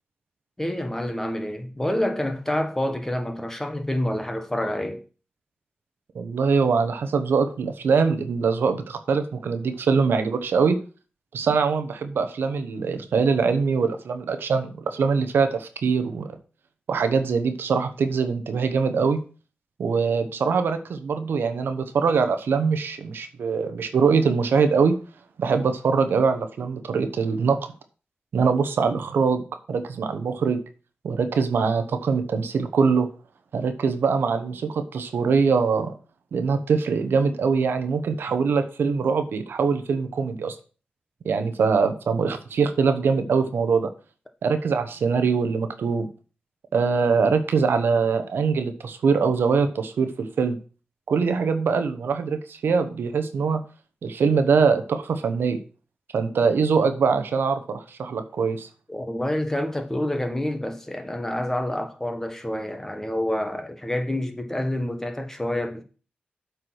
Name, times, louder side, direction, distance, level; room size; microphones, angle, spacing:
voice 1, 0.6-5.0 58.9-65.8, left 1 dB, 10° left, 1.5 m, -28 dB
voice 2, 6.1-10.8 11.3-16.4 16.9-19.2 19.8-24.9 25.4-27.6 28.3-30.6 31.0-33.1 33.5-35.9 36.3-40.5 41.2-43.9 44.4-46.1 46.7-50.6 51.1-53.6 54.0-55.6 56.1-58.7, right 5 dB, 85° right, 1.0 m, -23 dB
7.8 x 4.8 x 6.3 m
cardioid pair, 85°, 4 cm